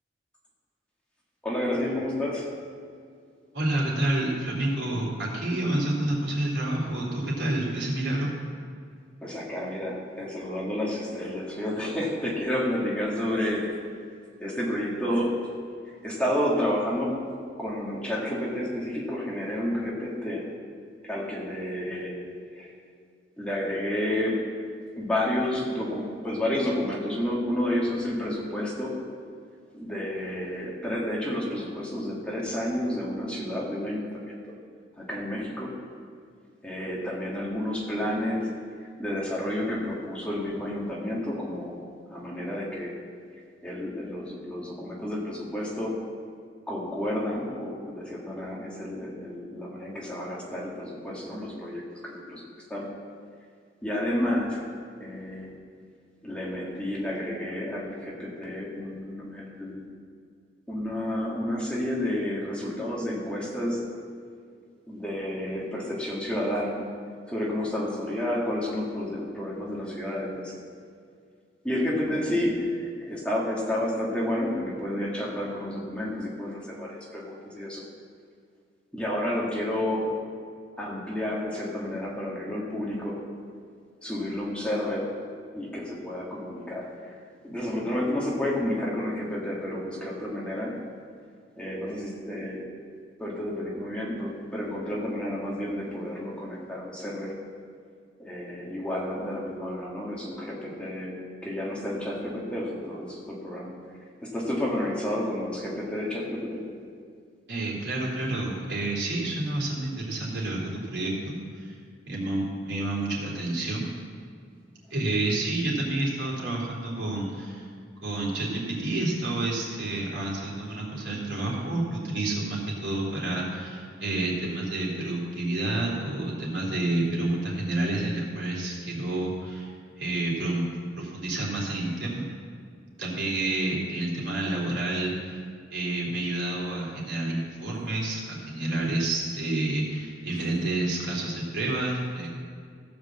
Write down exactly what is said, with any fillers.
Hola, Graciela, ¿cómo estás? Hola, ¿qué tal, Flamingo? Aquí avanzando unas cosas de trabajo. ¿Tú qué tal? ¿Ese milagro? Pues acá, mira, eh, saludando las estrellas. Fíjate, te quiero platicar sobre este proyecto. He estado trabajando con ChatGPT específico, generé un G P T al que le, le agregué varios, docu- pues varios documentos. Uno, uno de ellos es el presupuesto de, tre- de hecho, los presupuestos de tres años de una ciudad, de un ayuntamiento acá en México. Eh, también algunos planes de desarrollo que propuso el mismo ayuntamiento, como a manera de que el- los, los documentos del presupuesto concuerdan, o de cierta manera es el- el- el- la manera en que se va a gastar el presupuesto, ¿no? Los proyectos que se presupuestaron. Y además, eh, le metí, le agregué al G P T un, el- una, una serie de resultados de encuestas de percepción ciudadana sobre cómo está la seguridad, cuáles son los problemas de la ciudad, etcétera. Y el G P T en sí está, está bastante bueno porque puedes ya charlar con los documentos y puedes hacer varias preguntas y eso. Y ahora lo quiero ampliar de cierta manera para abrirlo al público, subirlo a un server y que se pueda comunicar. Desafortunadamente no se puede comunicar con el G P T, pero busqué otra manera. Eh, no sé si eh, ahorita te platico muy bien, pero, pero encontré otra manera más bien de poderlo conectar a un server. Eh, igual de la misma manera, ¿no? Es un G P T que ya no está en ChatGPT, o sea, todo es otro programa. ¿Estás tú familiarizado con los G P T de ChatGPT? Eh, claro, claro. Eh, sí, suena bastante interesante la verdad tu proyecto. Me llama, me llama mucho la atención. Eh, sí, yo también he estado trabajando con, con ChatGPT, he estado este, avanzando en una cosa del trabajo. Lo utilizo más que todo para eh, temas de productividad o temas de preguntas generales en las cuales quiero eh, pro- profundizar más en el tema. También eh, en el tema laboral eh, me ha ayudado a generar informes, a generar este, diferentes casos de pruebas. eh,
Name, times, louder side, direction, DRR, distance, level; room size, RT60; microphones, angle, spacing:
voice 1, 1.4-2.5 9.2-13.7 14.4-15.4 16.0-17.2 17.6-20.5 21.0-22.2 22.5-22.7 23.4-24.4 25.0-28.9 29.7-34.4 35.0-35.7 36.6-38.5 38.8-41.8 42.1-42.9 43.6-46.0 46.7-52.4 52.7-52.9 53.8-54.6 55.0-55.5 56.2-59.8 60.7-63.8 64.9-66.8 67.3-70.6 71.6-77.8 78.9-80.2 80.8-83.2 84.0-85.1 85.5-87.1 87.4-90.8 91.6-92.7 93.2-97.3 98.2-103.7 104.2-106.6, left 1 dB, 5° left, -5 dB, 2.0 m, -30 dB
voice 2, 3.5-8.3 107.5-111.8 112.1-113.8 114.9-117.7 118.0-129.7 130.0-130.7 131.0-132.3 133.0-135.4 135.7-142.3, right 2 dB, 80° right, -4 dB, 3.4 m, -29 dB
15.5 x 5.3 x 7.6 m, 2.2 s
head